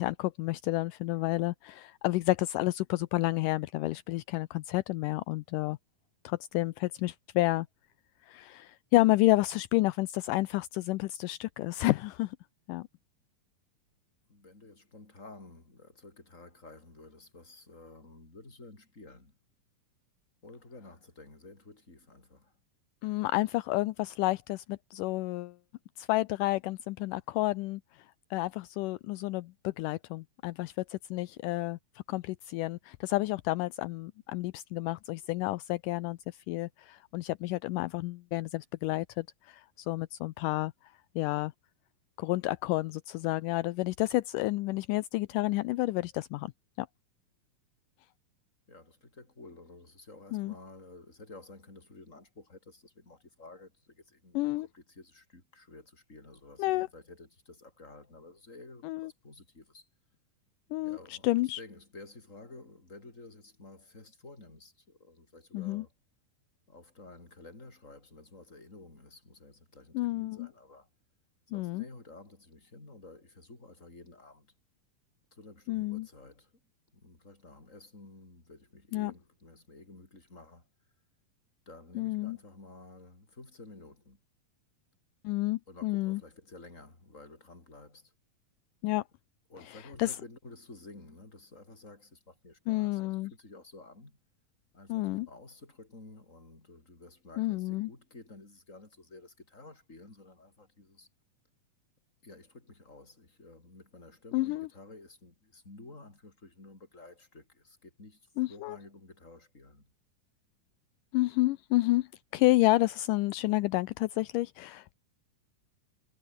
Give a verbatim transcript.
angucken möchte dann für 'ne Weile. Aber wie gesagt, das ist alles super, super lange her. Mittlerweile spiele ich keine Konzerte mehr und, äh, trotzdem fällt's mir schwer ja, mal wieder was zu spielen, auch wenn's das einfachste, simpelste Stück ist. Ja. Wenn du jetzt spontan, äh, zur Gitarre greifen würdest, was, ähm, würdest du denn spielen? Ohne drüber nachzudenken, sehr intuitiv einfach. Hm, einfach irgendwas Leichtes mit so zwei, drei ganz simplen Akkorden, äh, einfach so nur so 'ne Begleitung. Einfach ich würde es jetzt nicht, äh, verkomplizieren. Das habe ich auch damals am am liebsten gemacht. So, ich singe auch sehr gerne und sehr viel und ich habe mich halt immer einfach gerne selbst begleitet, so mit so 'n paar, ja, Grundakkorden sozusagen. Ja, da wenn ich das jetzt in wenn ich mir jetzt die Gitarre in die Hand nehmen würde, würde ich das machen, ja. Ja, das klingt ja cool. Also, das ist ja auch erst Mhm. mal äh, es hätte ja auch sein können, dass du den Anspruch hättest, deswegen auch die Frage, jetzt irgend 'n Mhm. kompliziertes Stück schwer zu spielen oder so was. Nö. Vielleicht hätte dich das abgehalten, aber das ist ja eher Mhm. was Positives. Mhm, Ja, und stimmt. deswegen wäre jetzt die Frage, wenn du dir das jetzt mal fest vornimmst und vielleicht Mhm. sogar auf deinen Kalender schreibst und wenn's nur als Erinnerung ist, muss ja jetzt nicht gleich 'n Termin Mhm. sein, aber sagst: Mhm. „Ne, heute Abend setze ich mich hin oder ich versuche einfach jeden Abend zu 'ner bestimmten Mhm. Uhrzeit, hm, vielleicht nach'm Essen, wenn ich mich eh Ja. wenn ich's mir eh gemütlich mache, dann nehme ich mir Mhm. einfach mal fünfzehn Minuten.“ Mhm, Und mal gucken, mhm. vielleicht wird's ja länger, weil du dran bleibst. Ja. Und vielleicht auch in Das Verbindung das zu singen, ne, dass du einfach sagst: „Es macht mir Spaß.“ Also, Mhm. fühlt sich auch so an, einfach dich Mhm. mal auszudrücken und du du wirst merken, wenn's dir Mhm. gut geht, dann ist es gar nicht so sehr das Gitarrespielen, sondern einfach dieses ja, ich drücke mich aus. Ich, äh mit meiner Stimme und die Mhm. Gitarre ist 'n ist nur Anführungsstrichen nur 'n Begleitstück. Es geht nicht Mhm. vorrangig um Gitarrespielen. Mhm, mhm. Okay, ja, das ist 'n schöner Gedanke tatsächlich.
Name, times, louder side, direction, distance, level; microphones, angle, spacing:
voice 1, 0.0-5.8 6.2-7.7 8.2-12.4 12.7-12.9 23.0-25.6 26.0-28.1 28.3-31.8 32.1-40.7 41.2-41.5 42.2-46.5 46.8-46.9 50.3-50.5 54.4-54.7 56.6-56.9 58.8-59.1 60.7-61.6 65.5-65.8 69.9-70.5 71.5-71.8 75.7-76.1 78.9-79.1 82.0-82.4 85.2-86.2 88.8-89.0 89.7-90.1 92.7-93.3 94.9-95.3 97.4-97.9 104.3-104.7 108.4-108.8 111.1-114.9, left 19 dB, 80° left, 2.1 m, -30 dB
voice 2, 14.3-19.4 20.4-22.6 48.7-59.9 60.8-65.9 66.7-70.9 71.5-74.5 75.3-76.6 76.9-80.7 81.7-84.2 85.7-88.1 89.5-93.0 93.3-94.2 94.7-101.1 102.2-109.9, left 2 dB, 20° left, 5.4 m, -52 dB
omnidirectional pair, 4.0 m